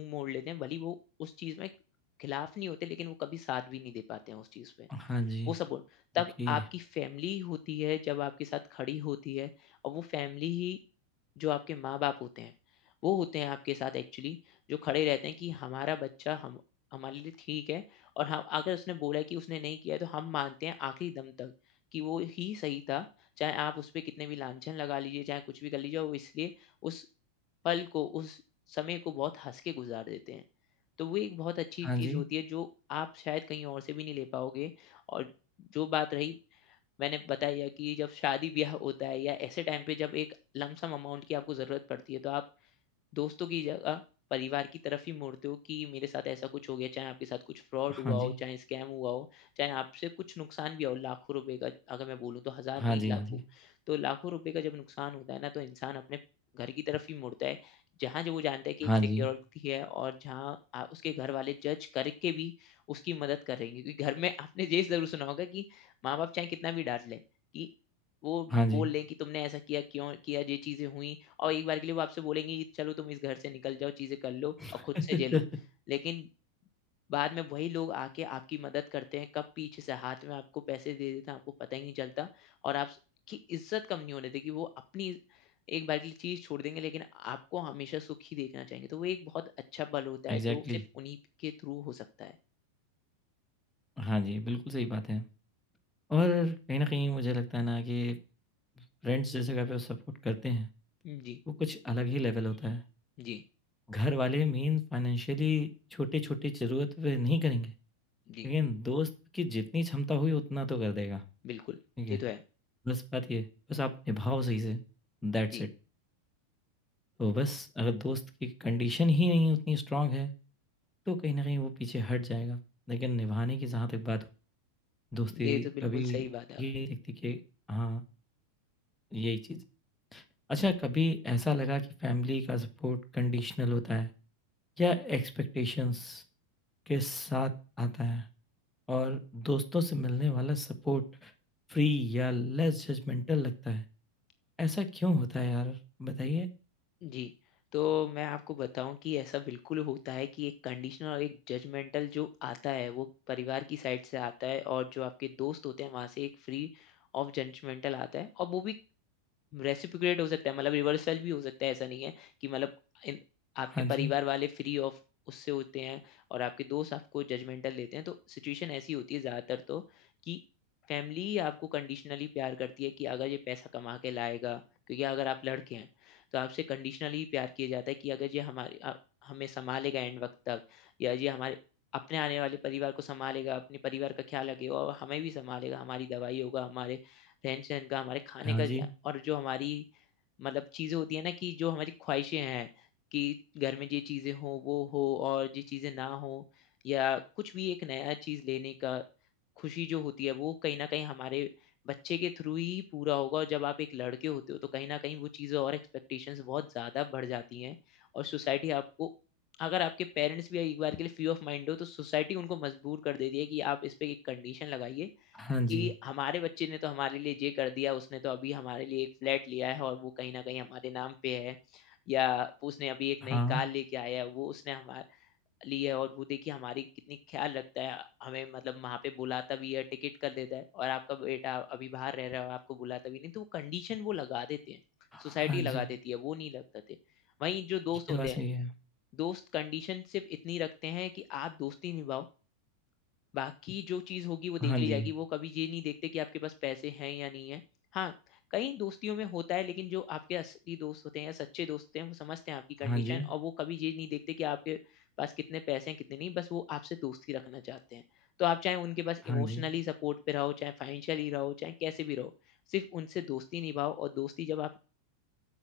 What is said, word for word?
मुँह मोड़ लेते हैं, भले ही वो उस चीज़ में खिलाफ नहीं होते, लेकिन वो कभी साथ भी नहीं दे पाते हैं उस चीज़ पे। हाँ जी, वो सपोर्ट तब ओके। आपकी फैमिली होती है जब आपके साथ खड़ी होती है, और वो फैमिली ही जो आपके माँ-बाप होते हैं, वो होते हैं आपके साथ एक्चुअली, जो खड़े रहते हैं कि हमारा बच्चा हम हमारे लिए ठीक है, और हाँ, अगर उसने बोला है कि उसने नहीं किया है, तो हम मानते हैं आखिरी दम तक कि वो ही सही था। चाहे आप उस पे कितने भी लांछन लगा लीजिए, चाहे कुछ भी कर लीजिए, वो इसलिए उस पल को, उस समय को बहुत हँस के गुज़ार देते हैं। तो वो एक बहुत अच्छी हाँ चीज़ जी, होती है जो आप शायद कहीं और से भी नहीं ले पाओगे। और जो बात रही, मैंने बताया कि जब शादी-ब्याह होता है या ऐसे टाइम पे जब एक लमसम अमाउंट की आपको ज़रूरत पड़ती है, तो आप दोस्तों की जगह परिवार की तरफ ही मुड़ते हो कि मेरे साथ ऐसा कुछ हो गया, चाहे आपके साथ कुछ फ्रॉड हाँ हुआ हो, जी, चाहे स्कैम हुआ हो, चाहे आपसे कुछ नुकसान भी हो लाखों रुपए का, अगर मैं बोलूँ तो हज़ार हाँ नहीं, जी, हाँ लाखों। जी, तो लाखों रुपए का जब नुकसान होता है ना, तो इंसान अपने घर की तरफ ही मुड़ता है, जहाँ जो वो जानता है कि एक हाँ जी, सिक्योरिटी है, और जहाँ अ, उसके घर वाले जज करके भी उसकी मदद करेंगे। क्योंकि घर में आपने ये ज़रूर सुना होगा कि माँ-बाप चाहे कितना भी डाँट लें, कि वो हाँ जी, बोल लें कि तुमने ऐसा किया, क्यों किया, ये चीज़ें हुई, और एक बार के लिए वो आपसे बोलेंगे कि चलो तुम इस घर से निकल जाओ, चीज़ें कर लो और खुद से झेलो। लेकिन बाद में वही लोग आके आपकी मदद करते हैं, कब पीछे से हाथ में आपको पैसे दे देते हैं, आपको पता ही नहीं चलता, और आपकी इज़्ज़त कम नहीं होने देगी। वो अपनी एक बार के लिए चीज़ छोड़ देंगे, लेकिन आपको हमेशा सुखी देखना चाहेंगे। तो वो एक बहुत अच्छा पल होता है, जो एग्ज़ैक्टली। सिर्फ़ उन्हीं के थ्रू हो सकता है। हाँ जी, बिल्कुल सही बात है। और कहीं न कहीं मुझे लगता है ना कि फ्रेंड्स जिस जगह पे सपोर्ट करते हैं, जी, वो कुछ अलग ही लेवल होता है। जी, घर वाले मीन फाइनेंशियली छोटी-छोटी ज़रूरत पे नहीं करेंगे, जी, लेकिन दोस्त की जितनी क्षमता हुई उतना तो कर देगा, बिल्कुल। ठीक ये है? तो है। बस बात ये है, बस आप निभाओ सही से, दैट्स जी, इट। तो बस अगर दोस्त की कंडीशन ही नहीं उतनी स्ट्रॉन्ग है, तो कहीं न कहीं वो पीछे हट जाएगा। लेकिन निभाने की जहाँ तक बात हो, दोस्ती ये तो बिल्कुल कभी सही बात है ये आपकी। नहीं दिखती कि हाँ, यही चीज़। अच्छा, कभी ऐसा लगा कि फैमिली का सपोर्ट कंडीशनल होता है या एक्सपेक्टेशंस के साथ आता है, और दोस्तों से मिलने वाला सपोर्ट फ्री या लेस जजमेंटल लगता है? ऐसा क्यों होता है यार? बताइए। जी, तो मैं आपको बताऊँ कि ऐसा बिल्कुल होता है कि एक कंडीशनल और एक जजमेंटल जो आता है, वो परिवार की साइड से आता है, और जो आपके दोस्त होते हैं, वहाँ से एक फ्री ऑफ जजमेंटल आता है, और वो भी रेसिप्रोकेट हो सकता है, मतलब रिवर्सल भी हो सकता है। ऐसा नहीं है कि मतलब इन आपके हाँ जी, परिवार वाले फ्री ऑफ उससे होते हैं, और आपके दोस्त आपको जजमेंटल देते हैं। तो सिचुएशन ऐसी होती है ज़्यादातर तो, कि फैमिली ही आपको कंडीशनली प्यार करती है कि अगर ये पैसा कमा के लाएगा, क्योंकि अगर आप लड़के हैं तो आपसे कंडीशनली प्यार किया जाता है कि अगर ये हमारे अ, हमें संभालेगा एंड वक्त तक, या ये हमारे अपने आने वाले परिवार को संभालेगा, अपने परिवार का ख्याल रखेगा, और हमें भी संभालेगा, हमारी दवाई होगा, हमारे रहन-सहन का, हमारे खाने हाँ का, जी, ध्यान, और जो हमारी मतलब चीज़ें होती हैं ना, कि जो हमारी ख्वाहिशें हैं कि घर में ये चीज़ें हों, वो हो, और ये चीज़ें ना हो, या कुछ भी एक नया चीज़ लेने का खुशी जो होती है, वो कहीं न कहीं हमारे बच्चे के थ्रू ही पूरा होगा। और जब आप एक लड़के होते हो, तो कहीं न कहीं वो चीज़ें और एक्सपेक्टेशंस बहुत ज़्यादा बढ़ जाती हैं, और सोसाइटी आपको, अगर आपके पेरेंट्स भी एक बार के लिए फ्री ऑफ माइंड हो, तो सोसाइटी उनको मजबूर कर देती है कि आप इस पे एक कंडीशन लगाइए हाँ जी, कि हमारे बच्चे ने तो हमारे लिए ये कर दिया, उसने तो अभी हमारे लिए एक फ्लैट लिया है, और वो कहीं न कहीं हमारे नाम पे है, या उसने अभी एक नई हाँ, कार लेके आया है, वो उसने हमारे लिए, और वो देखिए हमारी कितनी ख्याल रखता है, हमें मतलब वहाँ पे बुलाता भी है, टिकट कर देता है, और आपका बेटा अभी बाहर रह रहा है और आपको बुलाता भी नहीं, तो वो कंडीशन वो लगा देते हैं, सोसाइटी हाँ लगा जी, देती है, वो नहीं लगाते। वहीं जो दोस्त ये बात होते हैं, सही है। दोस्त कंडीशन सिर्फ़ इतनी रखते हैं कि आप दोस्ती निभाओ, बाकी जो चीज़ होगी वो देख हाँ ली जी, जाएगी। वो कभी ये नहीं देखते कि आपके पास पैसे हैं या नहीं है। हाँ, कई दोस्तियों में होता है, लेकिन जो आपके असली दोस्त होते हैं या सच्चे दोस्त होते हैं, वो समझते हैं आपकी हाँ जी, कंडीशन, और वो कभी ये नहीं देखते कि आपके पास कितने पैसे हैं, कितने नहीं, बस वो आपसे दोस्ती रखना चाहते हैं। तो आप चाहे उनके पास हाँ जी, इमोशनली सपोर्ट पे रहो, चाहे फाइनेंशियली रहो, चाहे कैसे भी रहो, सिर्फ़ उनसे दोस्ती निभाओ, और दोस्ती जब आप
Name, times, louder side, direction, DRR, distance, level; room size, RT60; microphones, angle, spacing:
voice 1, 0.0-1.7 2.2-4.9 5.5-5.8 6.1-10.8 11.4-12.5 13.0-16.6 16.9-21.5 21.9-23.1 23.4-27.1 27.6-28.4 28.7-30.4 31.0-35.3 35.7-36.4 36.7-40.3 40.5-42.4 43.1-44.0 44.3-50.1 50.4-53.2 53.6-56.2 56.5-58.9 59.2-59.4 59.6-67.2 67.5-67.7 68.2-74.5 74.8-75.4 75.9-76.3 77.1-81.4 81.7-83.0 83.3-85.4 85.7-89.4 89.7-90.6 91.0-92.3 101.0-101.4 103.2-103.4 108.3-108.5 111.4-111.8 112.1-112.4 115.5-115.6 125.4-126.6 147.0-147.3 147.7-158.8 159.5-163.2 163.5-165.0 165.3-170.4 170.9-174.6 174.9-178.9 179.2-181.6 182.1-188.7 189.0-189.8 190.4-192.9 193.1-196.4 196.8-199.0 199.6-201.5 201.9-205.8 206.1-209.1 209.6-215.1 215.7-225.0 225.6-234.8 235.2-236.6 236.9-237.0 237.4-238.4 239.2-242.3 243.3-247.6 247.9-258.0 258.4-262.3 262.7-264.8, left 13 dB, 35° left, 11 dB, 0.7 m, -35 dB
voice 2, 4.9-5.5 6.4-6.6 31.8-32.2 47.9-48.3 52.8-53.4 58.8-59.3 68.5-68.9 74.6-75.4 90.3-90.8 94.0-95.3 96.1-98.2 99.0-100.0 100.2-100.7 101.5-102.8 103.9-107.7 108.4-111.2 112.0-112.2 112.8-114.8 115.2-115.7 117.2-120.3 121.1-122.6 122.9-124.2 125.1-126.2 126.6-127.4 127.7-128.0 129.1-129.6 130.1-130.2 130.5-134.1 134.8-136.2 136.9-137.5 137.8-138.3 138.9-141.3 141.7-143.8 144.6-146.5 163.7-164.1 188.4-188.9 215.3-215.9 223.2-223.6 235.1-235.8 238.1-238.7 244.6-245.1 252.8-253.3 259.3-259.7, left 2 dB, 10° left, 6 dB, 1.5 m, -31 dB
8.1 x 7.0 x 6.2 m, 0.35 s
figure-of-eight pair, 90°, 0 cm